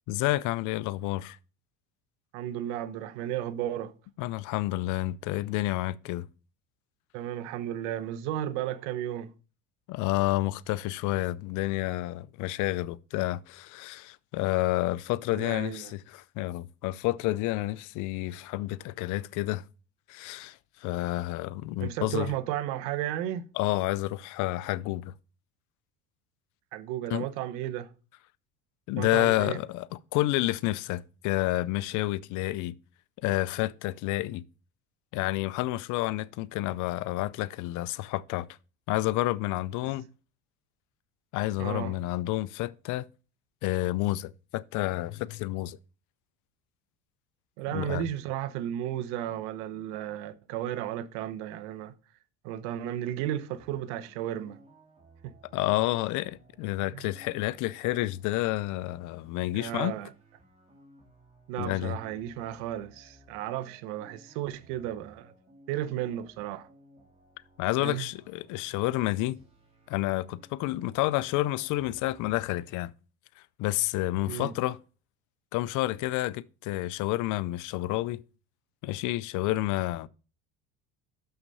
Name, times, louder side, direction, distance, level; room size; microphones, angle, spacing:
voice 1, 0.1-1.4 4.2-6.3 9.9-19.6 20.1-22.3 23.6-25.1 27.1-27.3 28.9-32.7 33.2-34.4 35.1-38.5 38.9-40.0 41.3-43.0 43.6-45.8 47.7-48.0 55.5-59.9 61.6-62.0 67.6-69.4 69.9-72.9 73.4-74.8 75.5-78.2 78.8-80.1, left 17 dB, 60° left, 0.5 m, -29 dB
voice 2, 2.3-3.9 7.1-9.3 15.3-15.9 21.8-23.5 26.7-27.9 28.9-29.6 39.8-40.0 41.6-41.9 47.6-51.9 52.4-54.6 55.2-55.3 56.9-57.1 59.5-60.1 61.5-65.3 65.7-66.7 67.8-68.1 74.3-74.5, right 12 dB, 85° right, 0.9 m, -34 dB
sound 1, 53.6-72.7, equal, 15° right, 2.1 m, -59 dB
6.5 x 5.8 x 5.4 m
cardioid pair, 120°, 34 cm